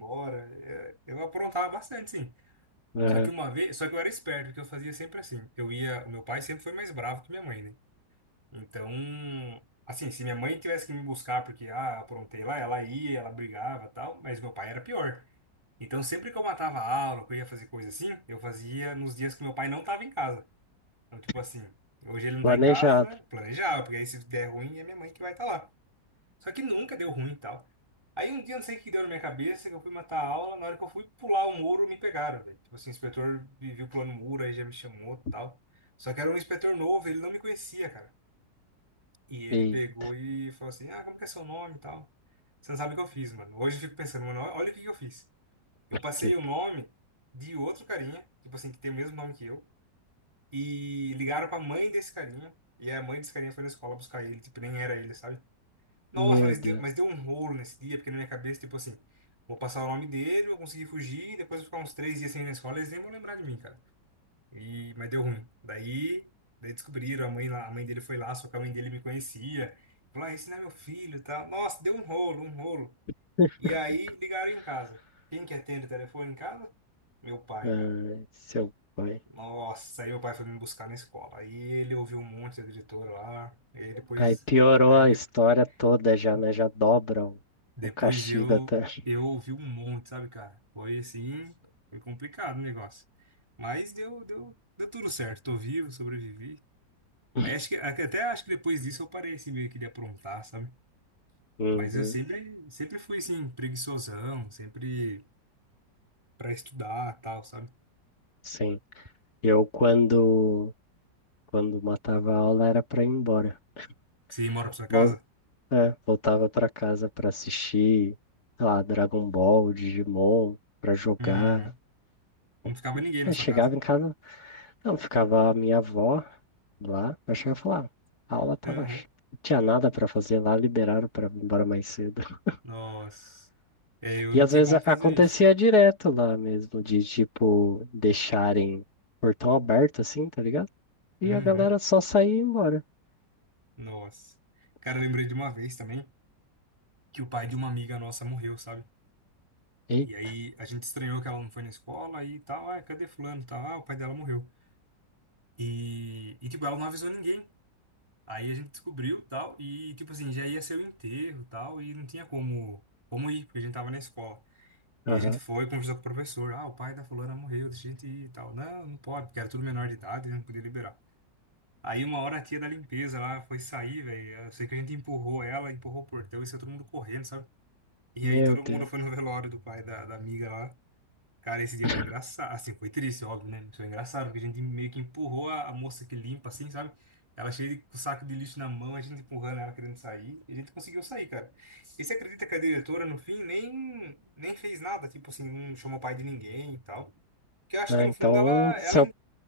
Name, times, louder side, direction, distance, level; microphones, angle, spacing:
voice 1, 0.0-2.3 3.1-7.7 8.5-9.6 9.9-15.2 15.8-20.5 21.1-21.7 22.0-25.7 26.4-27.7 28.2-35.6 36.0-38.1 39.3-42.1 42.6-45.2 45.9-46.9 47.3-49.6 50.5-52.5 52.8-55.4 56.1-59.0 59.5-63.8 64.5-66.3 66.6-69.8 70.1-72.9 73.6-75.0 75.3-76.7 77.2-77.9 79.3-84.4 84.9-85.2 86.3-86.4 87.8-88.7 89.0-91.6 91.9-93.0 93.6-96.6 97.4-100.7 101.7-105.3 106.4-107.7 114.3-115.2 121.2-121.7 122.6-123.7 128.6-129.1 132.6-133.5 134.0-135.3 141.2-141.7 143.8-144.3 144.8-146.1 147.1-148.8 150.0-154.5 155.6-157.5 158.3-162.8 163.1-164.7 165.1-171.0 171.8-177.5 178.1-180.7 181.4-187.0 187.4-197.1 197.7-199.1, equal, 15° right, 3.2 m, -34 dB
voice 2, 2.9-3.3 22.4-23.1 39.5-39.8 56.2-56.8 73.4-73.7 77.6-78.7 79.0-79.2 84.2-87.4 88.0-89.0 97.3-97.5 101.6-102.1 108.4-108.8 109.4-110.7 111.5-113.9 114.9-115.1 115.7-118.1 118.6-120.6 120.8-121.6 123.3-126.3 126.8-127.9 128.3-129.0 129.4-132.6 134.3-138.8 139.2-140.7 141.2-142.8 149.9-150.1 165.1-165.4 178.2-178.9 181.8-182.1 197.9-199.1, left 2 dB, 55° left, 2.9 m, -24 dB
omnidirectional pair, 2.0 m